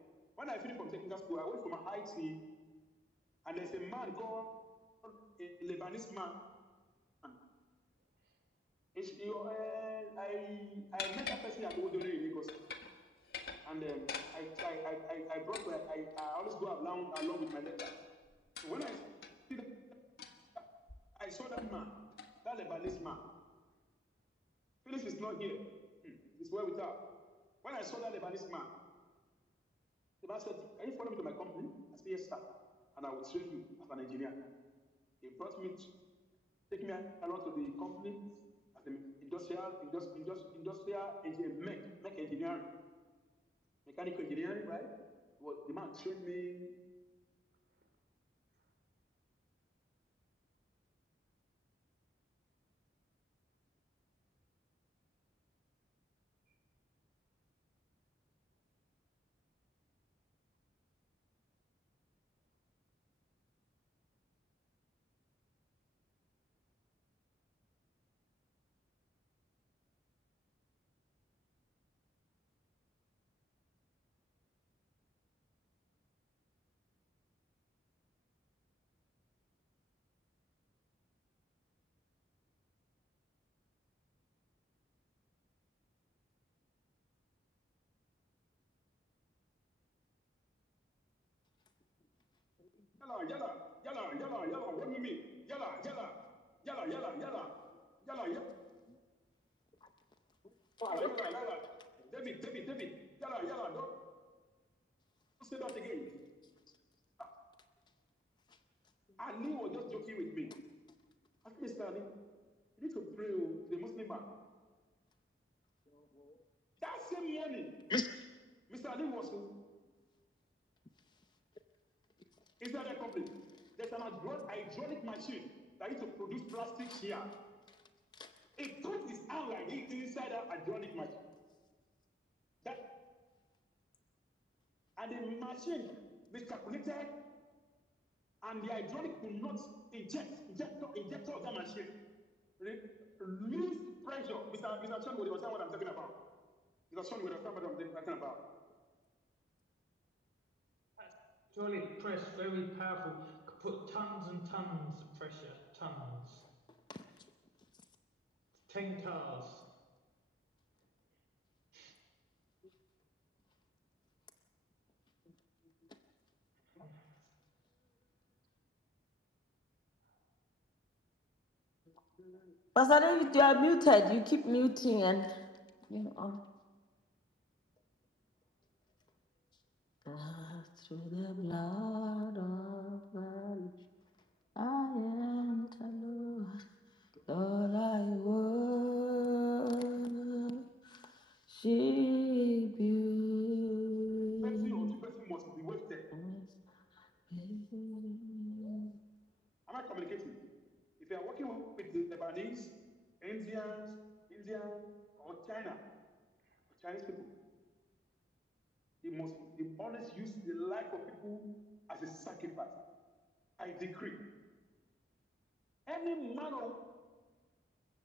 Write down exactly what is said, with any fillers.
When I finished from technical school, I went for my I T, and there's a man called a Lebanese man. It's, you know, uh, I I met that person at Odole in Lagos, and um, I, I I I brought my I, I always go along along with my letter. So when I I saw that man, that Lebanese man. Phyllis is not here. Hmm. He's well with her. When I saw that Lebanese man, the man said, "Can you follow me to my company?" I said, "Yes, sir, and I will train you as an engineer." He brought me to take me along to the company. As an industrial, industrial, industrial engineer, mech, mech engineering, mechanical engineering, right? Well, the man trained me. Yalla, yalla, yalla, yalla, yalla, what do you mean? Yalla, yalla, yalla, yalla, yalla, yalla, yalla. Yalla, yalla, David, David, David, yalla, yalla, don't say that again. I knew he was just joking with me. I said, Mister Ali, you need to pray to the Muslim man. That same morning, Mister Ali was inside that company. There's an hydraulic machine that used to produce plastic here. It put his hand like this inside that hydraulic machine. That, and the machine miscalculated, and the hydraulic could not inject, injector, injector of that machine. Release pressure. Mister Mister Chang would understand what I'm talking about. Mister Chang would understand what I'm talking about. Hydraulic press, very powerful. Could put tons and tons of pressure, tons. Ten cars. Pastor David, you are muted. You keep muting and you know. Ah, through the blood of God, I enter, Lord. Lord, I worship you. Person or two person must be wasted. Am I communicating? If you are working with the Lebanese, Indians, Indians, or China, or Chinese people, they must they always use the life of people as a sacrifice. I decree. Any man or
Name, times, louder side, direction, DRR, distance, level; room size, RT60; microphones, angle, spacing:
voice 1, 0.4-2.4 3.4-4.5 5.0-6.3 7.2-7.3 8.9-12.5 13.7-17.9 18.6-19.0 19.5-19.6 21.2-21.9 22.4-23.2 24.9-25.6 26.0-27.0 27.6-28.7 30.2-32.4 33.0-33.6 33.9-34.3 35.2-35.9 36.7-38.2 38.8-42.7 44.0-44.9 45.4-46.7 93.0-95.2 95.5-96.2 96.6-97.5 98.0-98.4 100.9-101.6 102.1-102.9 103.2-103.9 105.4-106.1 107.2-107.3 109.2-110.5 111.5-112.0 112.8-114.2 116.8-117.7 118.7-119.4 122.6-123.3 123.8-125.5 125.8-127.3 128.6-131.1 132.6-132.8 135.0-135.8 136.3-137.1 138.4-141.9 142.6-142.8 143.2-143.8 144.0-146.1 146.9-148.4 194.4-196.0 199.7-200.3 201.1-202.7 203.2-203.9 204.3-204.8 205.2-205.8 206.8-207.0 209.0-211.4 211.9-212.7 213.6-214.1 215.9-216.7, equal, 5° left, 1 dB, 2.6 m, -43 dB
sound 1, 11.0-12.1 12.5-13.0 13.2-14.8 15.5-16.5 17.2-19.4 20.2-20.5 20.9-21.0 21.6-21.8 22.1-22.4 22.9-23.2, left 5 dB, 55° left, 1.6 m, -47 dB
voice 2, 100.8-101.3 117.9-118.1 128.2-128.3 156.9-157.0 172.2-172.4 172.8-175.4 175.9-176.4 180.1-183.7 184.6-186.6 187.3-191.1 191.5-194.9 196.1-196.5 197.3-199.0, left 2 dB, 25° left, 8 dB, 0.6 m, -33 dB
voice 3, 151.5-156.4 158.7-159.7 161.7-161.9 166.8-167.1 170.1-170.2, right 1 dB, 60° right, 6 dB, 2.8 m, -43 dB
28.5 x 15.5 x 6.9 m, 1.4 s
head